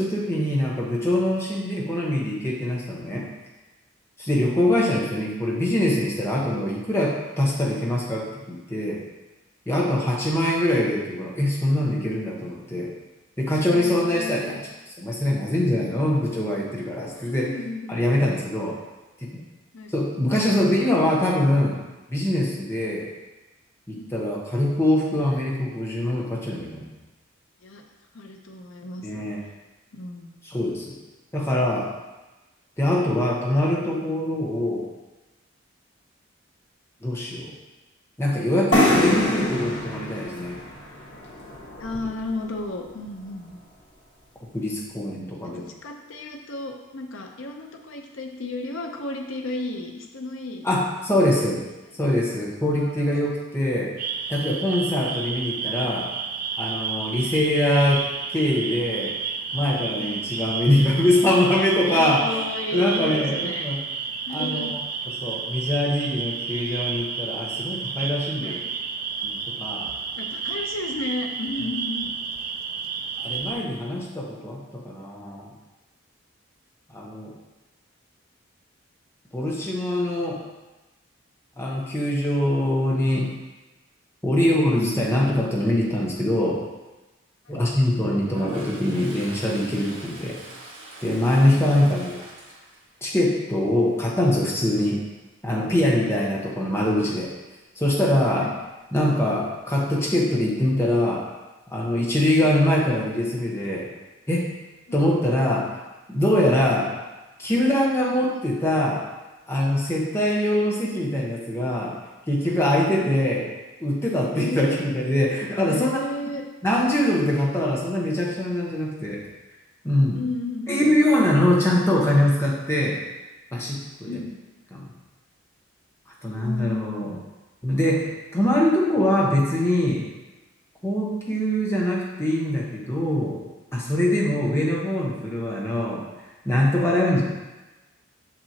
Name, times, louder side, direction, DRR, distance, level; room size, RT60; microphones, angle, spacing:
voice 1, 0.0-3.3 4.2-9.0 9.7-12.9 13.4-14.6 15.0-17.5 17.9-18.8 19.3-19.4 19.9-21.7 22.1-23.1 23.9-26.9 29.0-29.4 30.4-30.9 31.3-31.9 32.8-34.9 37.0-37.5 38.2-40.6 44.5-45.7 50.6-51.6 52.0-53.9 54.3-56.1 56.6-58.1 58.3-59.1 59.5-62.2 62.7-63.8 64.3-64.8 65.2-68.6 69.2-69.3 69.6-69.9 73.2-75.5 76.9-77.3 79.3-80.4 81.6-83.3 84.2-86.6 87.5-90.3 91.0-92.1 93.0-95.0 95.4-97.3 97.8-98.5 98.9-101.2 101.7-103.9 104.3-104.5 104.9-105.7 106.1-106.9 107.4-109.0 109.5-111.9 112.3-113.5 113.8-116.3 116.6-119.2 119.8-120.2 120.7-123.0 123.5-124.2 124.7-124.9 126.2-127.1 127.6-130.0 130.8-133.4 133.7-136.0 136.4-137.2, left 1 dB, 10° left, -4 dB, 1.0 m, -23 dB
voice 2, 13.5-14.5 17.1-18.0 19.7-19.9 24.0-24.3 27.6-27.8 28.1-29.1 29.9-30.4 41.8-43.6 45.4-50.7 51.3-51.5 51.8-51.9 52.8-53.3 57.1-57.4 60.0-60.2 61.9-63.7 64.3-64.8 68.4-68.7 70.2-72.2 84.4-84.5 87.4-87.7 90.2-90.4 96.0-96.2 98.3-98.6 102.3-102.5 104.9-105.0 108.0-108.2 112.9-113.1 114.3-115.0 115.7-116.4 120.1-121.0 124.1-124.4 126.2-127.2 137.2-137.3, left 2 dB, 80° left, 2 dB, 0.8 m, -34 dB
sound 1, 38.7-42.3, left 1 dB, 60° left, 1.3 m, -24 dB
sound 2, 54.0-73.5, right 6 dB, 45° right, 0.4 m, -31 dB
Toilet flush, 88.2-93.4 93.8-94.2 98.7-98.8 99.0-99.8, right 2 dB, 65° right, 1.7 m, -41 dB
6.1 x 5.9 x 2.9 m, 1.1 s
head